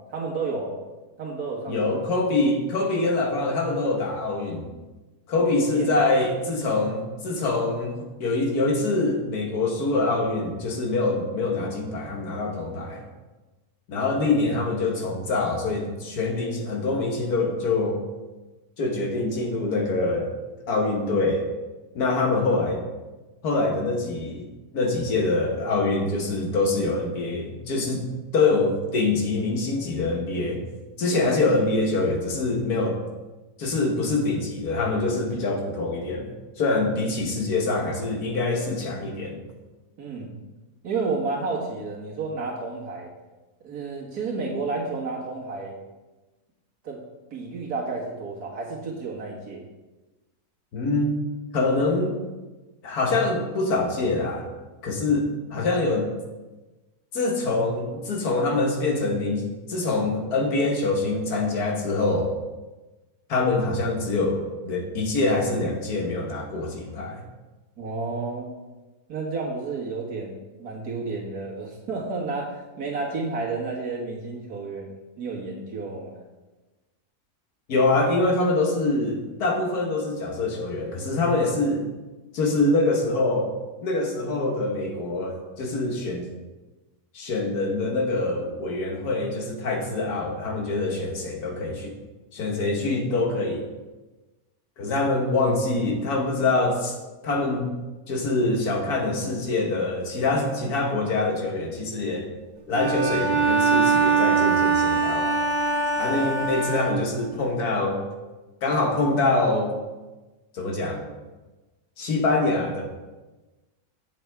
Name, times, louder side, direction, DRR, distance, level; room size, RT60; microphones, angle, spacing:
voice 1, 0.1-0.8 1.2-1.8 5.4-6.1 31.0-31.3 40.0-40.3 40.8-43.1 43.6-45.8 46.8-47.0 47.3-49.6 67.8-68.5 69.1-76.1 106.0-106.5, right 3 dB, 75° right, -3 dB, 2.1 m, -31 dB
voice 2, 1.7-4.7 5.3-13.0 13.9-18.0 18.8-20.3 20.7-21.5 21.9-22.8 23.4-24.4 24.7-28.1 28.3-30.6 31.0-33.0 33.6-39.4 50.7-51.2 51.5-52.2 52.8-54.5 54.8-56.1 57.1-62.3 63.3-67.2 77.7-81.9 82.3-83.6 83.8-86.3 87.1-91.9 92.3-93.7 94.8-96.9 97.2-97.7 98.1-102.3 102.7-105.3 106.0-108.0 108.6-109.8 110.5-111.1 112.0-112.8, left 2 dB, 75° left, 2 dB, 1.7 m, -25 dB
Bowed string instrument, 102.7-107.3, right 4 dB, 30° right, 1.3 m, -22 dB
8.1 x 7.1 x 3.4 m, 1.1 s
omnidirectional pair, 1.6 m